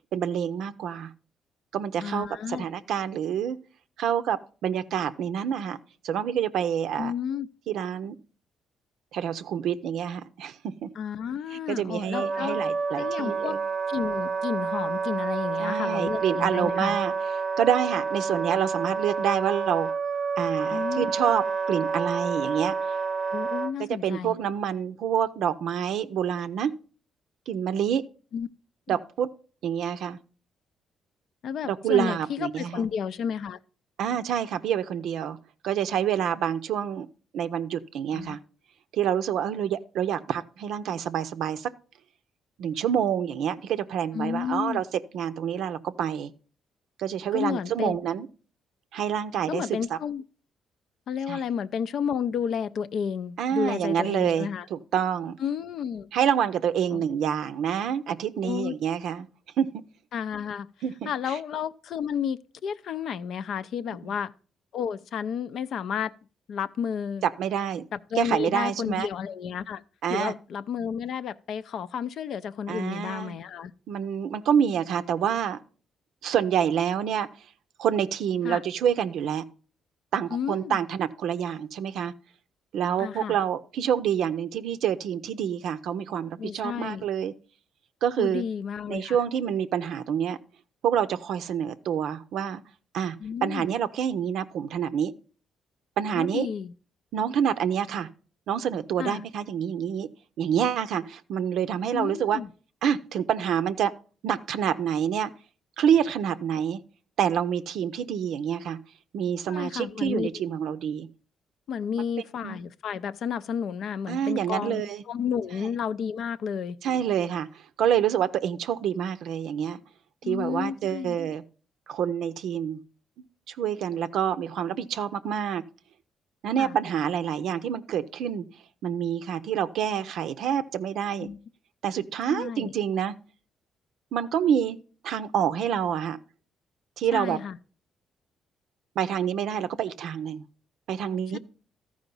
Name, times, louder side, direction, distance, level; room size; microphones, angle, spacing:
voice 1, 0.1-1.1 1.7-3.6 4.0-5.8 6.0-7.1 7.7-8.2 9.1-10.9 11.5-13.6 15.6-17.1 17.6-19.9 20.4-22.7 23.9-26.7 27.5-28.0 28.9-29.3 29.6-30.2 31.6-32.8 34.0-35.4 35.6-37.1 37.3-38.4 38.9-41.7 42.6-46.3 47.0-48.3 48.9-50.0 51.3-51.4 53.4-55.4 56.1-59.3 59.6-59.8 60.8-61.4 67.2-67.8 68.2-69.1 70.0-70.3 72.7-73.3 73.9-75.6 76.2-77.3 77.8-79.4 80.1-82.1 82.7-87.3 88.0-88.4 88.9-90.4 90.8-92.6 92.9-95.1 96.0-96.5 97.1-98.1 98.5-100.1 100.4-102.4 102.8-103.9 104.2-105.3 105.8-106.8 107.2-108.8 109.1-111.1 111.9-112.0 112.4-112.6 114.1-115.0 115.6-115.7 116.8-117.5 117.8-119.8 120.3-121.4 121.9-122.8 123.5-125.6 126.4-128.5 128.8-131.3 131.8-133.1 134.1-134.8 135.0-136.2 137.0-137.4 139.0-140.4 140.9-141.4, right 9 dB, 80° right, 0.5 m, -27 dB
voice 2, 2.0-2.6 7.0-7.5 11.0-12.6 12.9-13.6 13.9-17.0 20.7-21.1 23.3-24.4 28.3-28.5 28.9-29.0 31.4-33.6 38.1-38.4 44.1-44.8 47.3-48.0 49.5-50.2 51.1-54.7 55.4-56.1 56.9-57.0 58.4-58.8 60.1-60.7 61.1-64.3 64.7-66.1 66.5-67.2 67.9-69.8 70.1-73.7 78.4-78.6 80.3-80.8 83.0-83.4 86.4-87.1 88.2-89.2 93.2-93.7 96.1-96.7 99.0-99.2 101.9-102.5 109.5-110.3 111.7-116.8 120.2-121.2 126.6-126.8 131.2-131.4 132.3-132.7 137.1-137.6 141.3-141.4, left 7 dB, 70° left, 0.5 m, -31 dB
Wind instrument woodwind instrument, 12.1-23.7, right 5 dB, 30° right, 0.7 m, -29 dB
13.0 x 5.0 x 5.3 m
cardioid pair, 90°, 0 cm